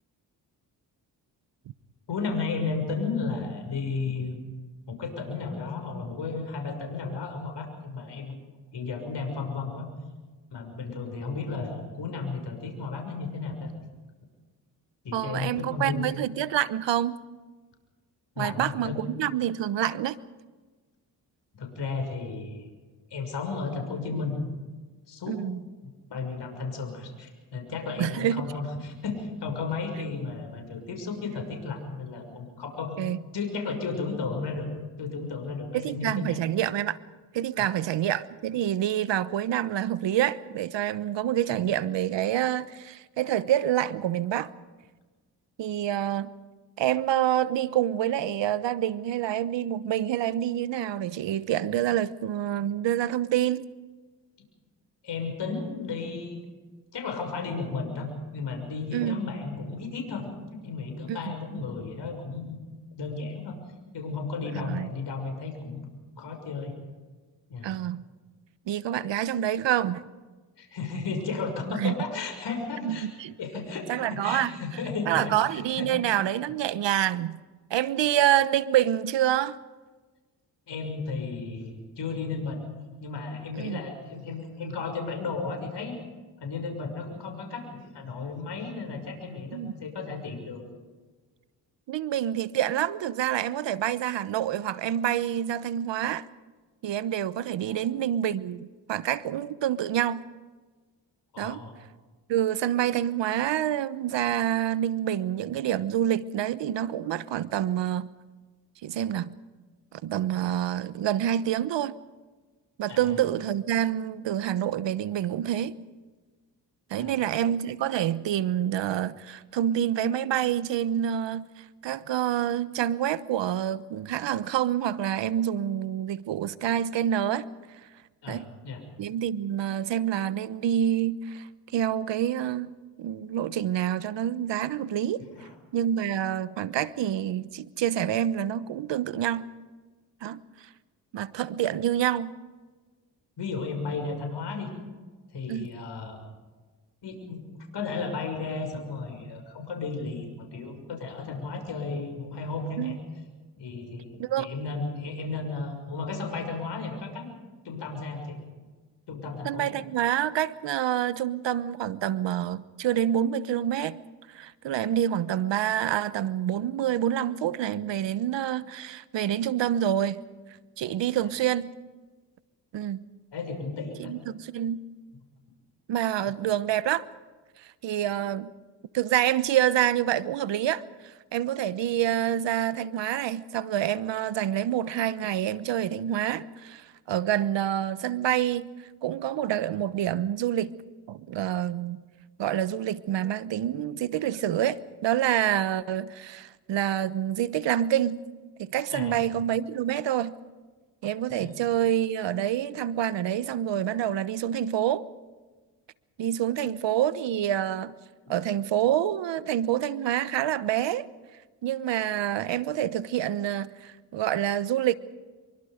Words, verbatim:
Cuối năm nay đang tính là đi một cái tỉnh nào đó, hoặc là một cái hai ba tỉnh nào đó ở ngoài Bắc, nhưng mà em hiện giờ cũng đang phân vân quá. Mà bình thường thì không biết là cuối năm thì thời tiết ngoài Bắc nó như thế nào ta. Chị Ờ, Trang em có có thông quen tin với thời tiết lạnh không? Ngoài lạnh Bắc mà hả? cuối năm thì thường lạnh đấy. Thực ra thì em sống ở thành phố Hồ Chí Minh Ừ. suốt bao nhiêu năm thanh xuân rồi, nên chắc là em cũng không có không có mấy khi mà mà được tiếp xúc với thời tiết lạnh, nên là cũng không có, Ok. chứ chắc là chưa tưởng tượng ra được chưa tưởng tượng ra được nó Thế sẽ thì như càng thế phải nào. trải nghiệm em ạ. Thế thì càng phải trải nghiệm. Thế thì đi vào cuối năm là hợp lý đấy, để cho em có một cái trải nghiệm về cái ờ, cái thời tiết lạnh của miền Bắc. Thì ờ, em ờ, đi cùng với lại ờ, gia đình, hay là em đi một mình, hay là em đi như thế nào để chị tiện đưa ra lời ờ, đưa ra thông tin. Em tính đi, chắc là không phải đi một mình đâu, nhưng mà đi với nhóm Ừ. bạn cũng ít ít thôi, chắc em nghĩ cỡ Ừ. ba bốn người gì đó cũng đơn giản thôi, chứ cũng không có đi đông. Rồi. Đi đông em thấy cũng khó chơi. Dạ. Ờ, đi có bạn gái trong đấy không? Chắc là có. Chắc là có à? Chắc là có thì đi nơi nào đấy nó nhẹ nhàng. Em đi ờ, Ninh Bình chưa? Em thì chưa đi Ninh Bình, nhưng mà em nghĩ là Ừ. em em, em coi trên bản đồ á, thì thấy hình như Ninh Bình nó cũng không có cách Hà Nội mấy, nên là chắc em nghĩ nó cũng sẽ có thể tiện được. Ninh Bình thì tiện lắm, thực ra là em có thể bay ra Hà Nội hoặc em bay ra Thanh Hóa, thì em đều có thể đi đến Ninh Bình, khoảng cách cũng tương tự nhau. Ờ, Đó, từ sân bay Thanh Hóa ra Ninh Bình, những cái điểm du lịch đấy thì nó cũng mất khoảng tầm ờ, chị xem nào, khoảng tầm ờ, gần hai tiếng thôi. Và tương à, tự thời gian từ Hà Nội về Ninh Bình cũng thế. Đấy, nên là à, em sẽ có thể tìm ờ, thông tin vé máy bay trên ờ, các ờ, trang web của hãng hàng không, hoặc là em dùng dịch vụ Skyscanner ấy. Đấy, à, dạ. để em tìm ờ, xem là nên đi theo cái ờ, lộ trình nào cho nó giá nó hợp lý. Nhưng mà khoảng cách thì chị chia sẻ với em là nó cũng tương tự nhau. Đó, mà thuận tiện như nhau. Ví dụ em bay ra Thanh Hóa đi, Ừ. thì ờ, đi, có thể là bay ra xong rồi ờ, không có đi liền, mà kiểu có thể ở Thanh Hóa chơi một hai hôm chẳng Ừ. hạn, thì thì thì Được. em nên em, em nên ờ, ủa mà cái sân bay Thanh Hóa thì nó có cách trung tâm sao không chị? Trung tâm thành Sân bay phố. Thanh Hóa cách ờ, trung tâm khoảng tầm ờ, chưa đến bốn mươi ki lô mét, tức là em đi khoảng tầm ba à, tầm bốn mươi bốn lăm phút là em về đến ờ, về đến trung tâm rồi. Chị đi thường xuyên. Ừ, Thế thì cũng tiện chị đó. đi thường xuyên mà đường đẹp lắm. Thì ờ, thực ra em chia ra như vậy cũng hợp lý á. Em có thể đi ờ, ra Thanh Hóa này, xong rồi em ờ, dành lấy một hai ngày em chơi ở Thanh Hóa. Ở gần ờ, sân bay cũng có một đặc, một điểm du lịch, ờ, gọi là du lịch mà mang tính di tích lịch sử ấy, đó là là di tích Lam Kinh. Thì cách sân bay có À, mấy km thôi, thì em có thể chơi ở đấy, tham quan ở đấy, xong rồi bắt đầu là đi xuống thành phố. Đi xuống thành phố thì ờ, ở thành phố thành phố Thanh Hóa khá là bé, nhưng mà em có thể thực hiện ờ, gọi là du lịch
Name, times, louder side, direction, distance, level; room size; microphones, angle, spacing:
voice 1, 2.1-4.4 4.9-8.4 8.7-9.9 10.5-13.7 15.0-16.0 18.4-19.0 21.5-22.6 23.1-24.5 25.1-25.4 26.1-32.9 33.3-34.7 35.0-36.4 37.6-37.7 55.0-56.4 56.9-62.6 63.0-63.6 63.9-65.9 66.2-66.7 67.5-67.7 70.6-73.1 73.4-75.9 80.7-82.6 83.0-86.0 86.4-90.7 97.7-97.9 101.3-101.7 112.9-113.1 117.0-117.1 128.2-128.8 135.4-135.5 143.4-144.7 145.3-146.2 147.0-147.4 147.7-152.9 153.6-154.1 154.4-157.3 157.6-158.4 159.1-159.8 173.3-174.1 198.9-199.2 201.4-201.5, left 4 dB, 65° left, 6.5 m, -34 dB
voice 2, 15.1-17.2 18.4-20.2 25.3-25.6 28.0-28.4 33.0-33.2 35.7-37.0 37.3-44.5 45.6-46.3 46.8-53.7 58.9-59.2 61.1-61.3 64.5-64.9 67.6-68.0 68.7-70.0 71.7-71.9 72.8-73.3 73.9-74.5 75.1-77.4 77.7-79.6 83.6-83.8 89.5-89.7 91.9-96.2 96.8-100.2 101.4-101.6 102.3-108.1 108.8-109.4 109.9-112.0 112.8-115.8 116.9-127.5 128.3-128.5 129.0-132.7 133.0-135.2 135.7-139.4 140.2-140.4 141.1-142.3 145.5-145.7 152.8-153.0 154.2-154.5 159.4-164.0 164.3-170.2 170.8-171.7 172.7-173.0 174.0-174.8 175.9-177.0 177.6-178.5 178.9-188.7 189.0-190.7 191.1-192.1 192.4-198.2 198.6-200.3 201.0-205.0 206.2-207.9 208.3-211.1 211.6-214.9, right 11 dB, 70° right, 1.1 m, -27 dB
25.0 x 23.5 x 5.1 m
supercardioid pair, 55°, 45 cm